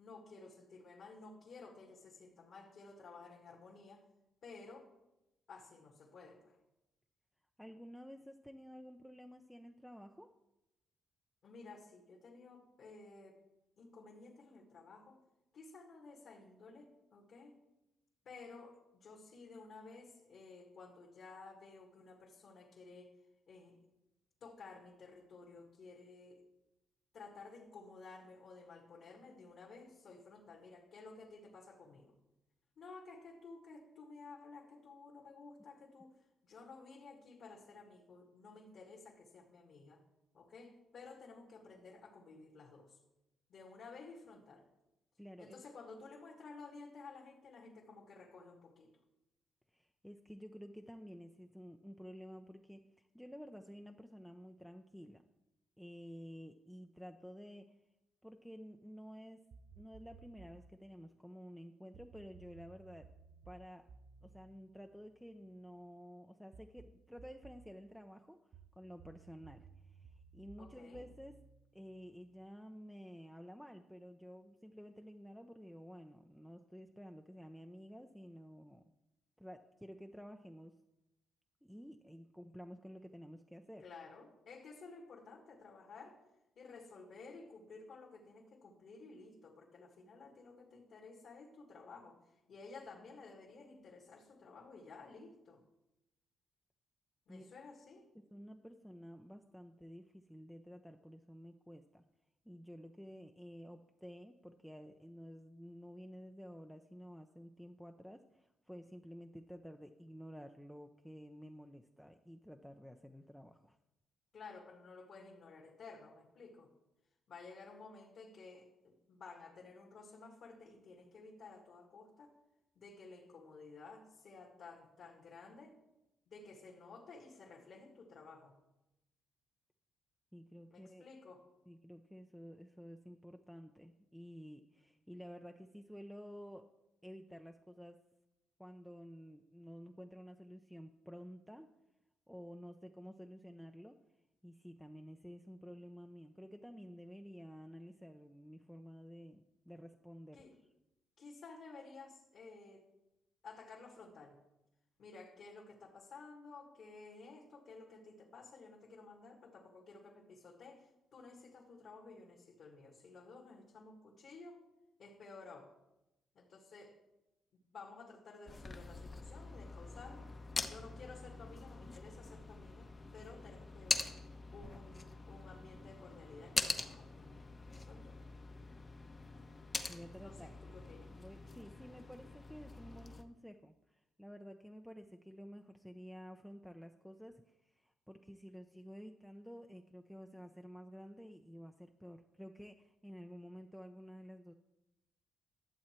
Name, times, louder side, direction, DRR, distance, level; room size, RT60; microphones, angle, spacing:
voice 1, 0.0-4.1 4.4-4.9 5.5-6.6 11.4-13.4 13.8-15.2 15.5-17.6 18.2-23.2 23.5-23.8 24.4-26.4 27.1-32.1 32.8-40.0 40.3-43.0 43.5-44.7 45.4-48.9 70.6-71.0 83.8-86.2 86.6-95.6 97.3-98.1 114.3-116.7 117.3-122.3 122.8-125.8 126.3-128.6 130.7-131.5 150.3-150.6 151.2-152.9 153.4-154.4 155.0-164.6 165.0-165.8 166.3-167.0 167.7-174.1 174.5-177.5 177.9-178.2 180.2-181.1, left 4 dB, 60° left, -2 dB, 1.9 m, -54 dB
voice 2, 7.6-10.3 45.2-45.6 49.7-55.2 55.8-57.8 58.2-59.4 59.8-63.1 63.5-63.9 64.2-68.4 68.8-71.4 71.7-78.8 79.4-80.8 81.6-83.8 97.3-97.5 98.1-102.0 102.5-113.8 130.3-131.1 131.7-136.6 137.0-138.0 138.6-141.7 142.3-144.0 144.4-150.4 179.9-180.5 181.1-194.5, equal, ahead, 4 dB, 0.5 m, -52 dB
sound 1, 59.5-60.8 61.9-65.6 66.5-67.8 68.5-72.5, right 5 dB, 50° right, 0.5 m, -59 dB
sound 2, 168.5-183.2, left 3 dB, 30° left, 0.8 m, -43 dB
11.5 x 7.2 x 4.5 m, 0.91 s
cardioid pair, 90°, 0 cm